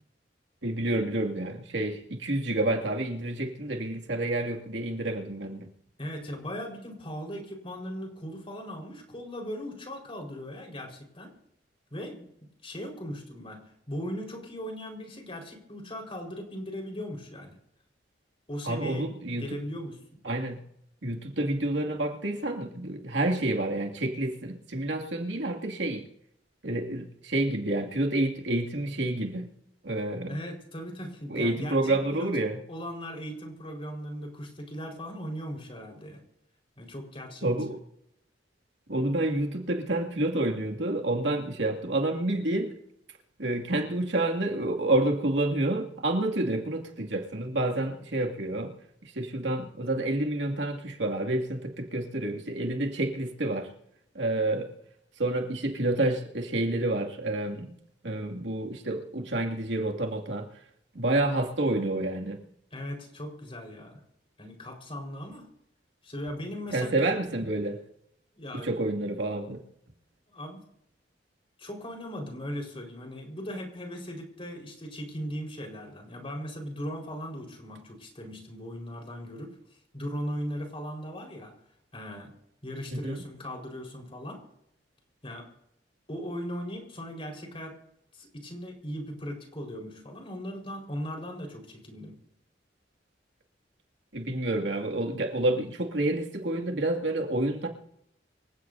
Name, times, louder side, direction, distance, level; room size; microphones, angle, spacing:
voice 1, 0.6-5.7 18.7-19.5 20.2-20.6 21.0-26.0 26.6-29.5 29.8-30.3 31.3-32.6 37.4-37.8 38.9-42.7 43.4-48.7 49.0-53.7 54.1-54.7 55.2-57.7 58.0-60.5 60.9-62.4 66.7-67.8 68.6-69.6 82.9-83.2 94.1-97.7, right 2 dB, 80° right, 2.5 m, -29 dB
voice 2, 6.0-11.3 11.9-12.3 12.6-13.6 13.9-17.6 18.5-20.0 30.3-32.3 32.7-36.2 36.8-37.7 62.7-64.0 64.4-65.5 66.0-67.1 68.3-68.9 70.3-70.6 71.6-79.6 79.9-81.5 81.9-82.3 82.6-84.4 85.2-85.5 86.1-87.7 88.1-92.1, equal, 30° left, 4.8 m, -38 dB
26.0 x 16.5 x 2.8 m
head